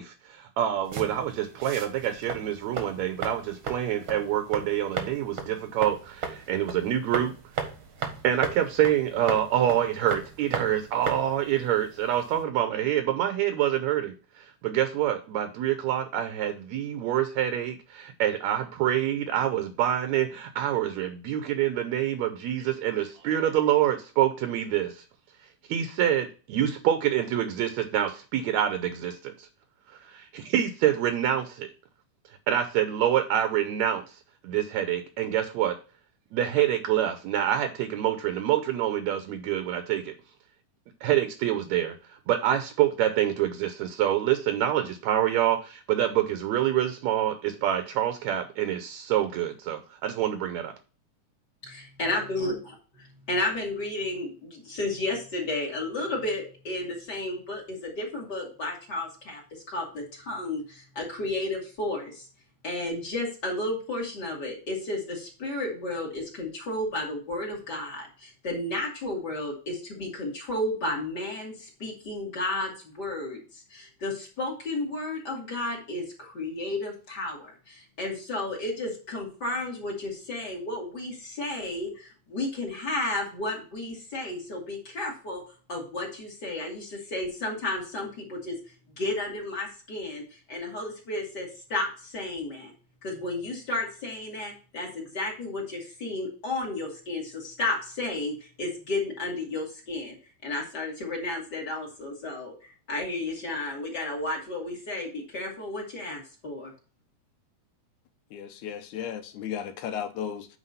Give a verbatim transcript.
Uh, when I was just playing, I think I shared in this room one day, but I was just playing at work one day on a day it was difficult, and it was a new group, and I kept saying, uh, oh, it hurts, it hurts, oh, it hurts, and I was talking about my head, but my head wasn't hurting. But guess what? By three o'clock, I had the worst headache, and I prayed, I was binding, I was rebuking in the name of Jesus, and the Spirit of the Lord spoke to me this. He said, you spoke it into existence, now speak it out of existence. He said, renounce it. And I said, Lord, I renounce this headache. And guess what? The headache left. Now, I had taken Motrin. The Motrin normally does me good when I take it. Headache still was there. But I spoke that thing into existence. So listen, knowledge is power, y'all. But that book is really, really small. It's by Charles Capp, and it's so good. So I just wanted to bring that up. And I've been... And I've been reading since yesterday a little bit in the same book. It's a different book by Charles Capp. It's called The Tongue, A Creative Force. And just a little portion of it, it says the spirit world is controlled by the word of God. The natural world is to be controlled by man speaking God's words. The spoken word of God is creative power. And so it just confirms what you're saying. What we say, we can have what we say. So be careful of what you say. I used to say sometimes some people just get under my skin, and the Holy Spirit says, stop saying that. Because when you start saying that, that's exactly what you're seeing on your skin. So stop saying it's getting under your skin. And I started to renounce that also. So I hear you, Sean. We got to watch what we say. Be careful what you ask for. Yes, yes, yes. We got to cut out those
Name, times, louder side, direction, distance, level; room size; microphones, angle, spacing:
voice 1, 0.0-7.7 8.2-25.0 25.7-29.5 30.0-31.7 32.5-35.8 36.3-40.1 41.0-42.0 42.3-50.7, right 11 dB, 75° right, 2.0 m, -26 dB
sound 1, 0.8-12.4, right 5 dB, 55° right, 1.7 m, -37 dB
voice 2, 51.7-52.6 53.3-59.4 59.7-62.3 62.6-85.4 85.7-88.6 89.0-92.7 93.0-100.1 100.4-106.7, left 2 dB, 35° left, 2.8 m, -32 dB
voice 3, 108.3-110.5, left 9 dB, 80° left, 2.2 m, -34 dB
9.2 x 3.6 x 5.6 m
omnidirectional pair, 3.5 m